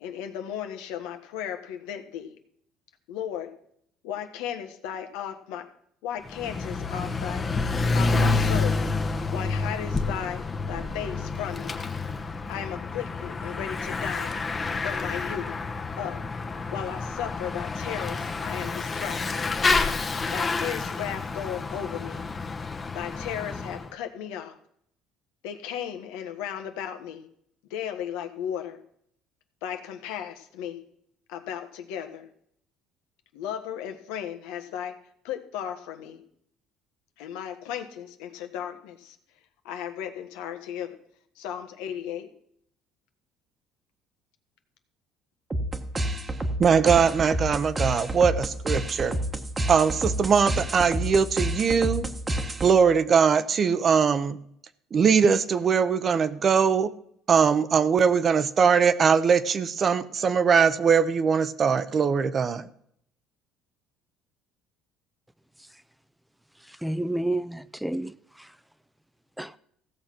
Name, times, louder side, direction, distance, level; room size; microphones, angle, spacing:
voice 1, 0.0-2.3 3.1-3.5 4.0-5.7 6.0-7.5 7.9-8.9 9.3-11.8 12.5-14.4 14.8-15.5 16.0-16.2 16.7-19.4 20.3-22.2 22.9-24.6 25.4-27.3 27.7-28.8 29.6-30.8 31.3-32.3 33.3-34.9 35.2-36.2 37.2-39.2 39.6-40.9 41.4-42.3, left 9 dB, 90° left, 1.4 m, -35 dB
Bicycle / Mechanisms, 6.3-23.9, left 3 dB, 25° left, 1.0 m, -29 dB
sound 1, 45.5-53.0, right 1 dB, 20° right, 1.2 m, -30 dB
voice 2, 46.6-49.2 49.7-52.1 52.6-54.4 54.9-56.9 57.3-62.7, right 6 dB, 35° right, 0.8 m, -21 dB
voice 3, 66.7-68.5 69.4-69.6, right 1 dB, 5° right, 0.4 m, -30 dB
16.0 x 6.5 x 6.0 m
cardioid pair, 120°, 0 cm